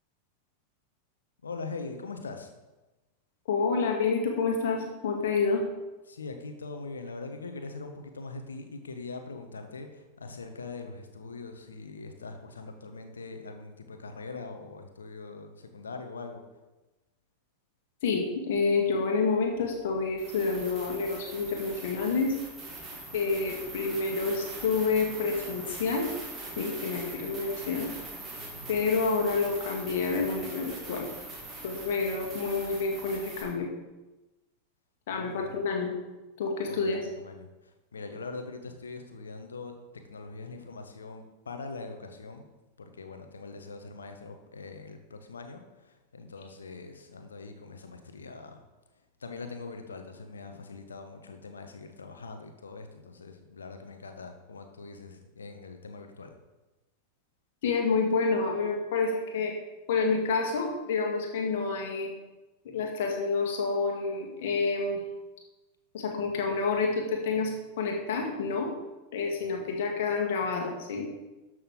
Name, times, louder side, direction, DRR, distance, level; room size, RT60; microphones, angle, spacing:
voice 1, 1.4-2.5 6.1-16.4 28.4-28.8 35.1-35.6 36.7-36.9 37.2-37.5 37.9-39.8 40.1-42.4 42.8-48.6 49.2-56.3, left 3 dB, 70° left, 6 dB, 1.2 m, -42 dB
voice 2, 3.5-5.6 18.0-22.3 23.1-26.1 26.6-27.9 28.7-31.1 31.6-33.7 35.1-35.9 36.4-37.0 57.6-59.5 59.9-62.1 62.6-65.0 65.9-68.7 69.1-71.1, left 4 dB, 55° left, 1 dB, 2.0 m, -28 dB
sound 1, 20.2-33.4, right 2 dB, 25° right, 2.4 m, -42 dB
12.5 x 6.4 x 3.8 m, 1.1 s
figure-of-eight pair, 90°, 0 cm